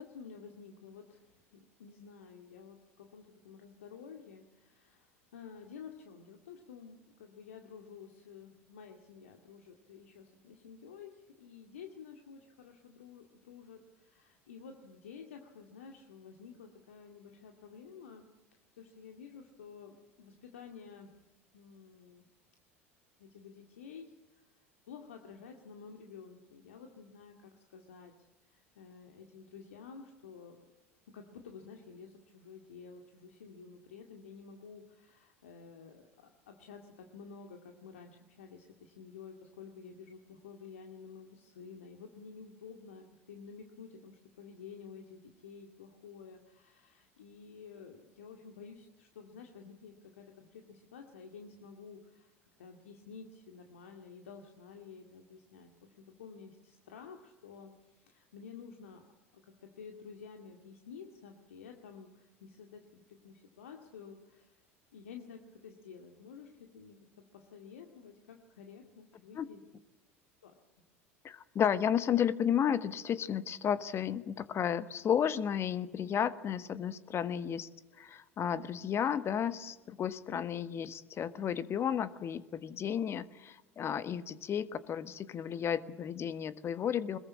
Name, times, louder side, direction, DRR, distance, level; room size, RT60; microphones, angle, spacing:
voice 1, 0.0-18.3 18.5-21.1 21.5-22.3 23.2-24.4 24.9-28.1 28.5-30.6 31.1-52.3 52.6-55.7 56.0-59.0 59.3-64.6 64.9-69.6 70.4-70.5, left 6 dB, 75° left, 3 dB, 2.1 m, -51 dB
voice 2, 71.2-77.7 78.0-87.2, left 8 dB, 35° left, 14 dB, 1.4 m, -33 dB
22.5 x 21.0 x 8.5 m, 1.0 s
figure-of-eight pair, 75°, 7 cm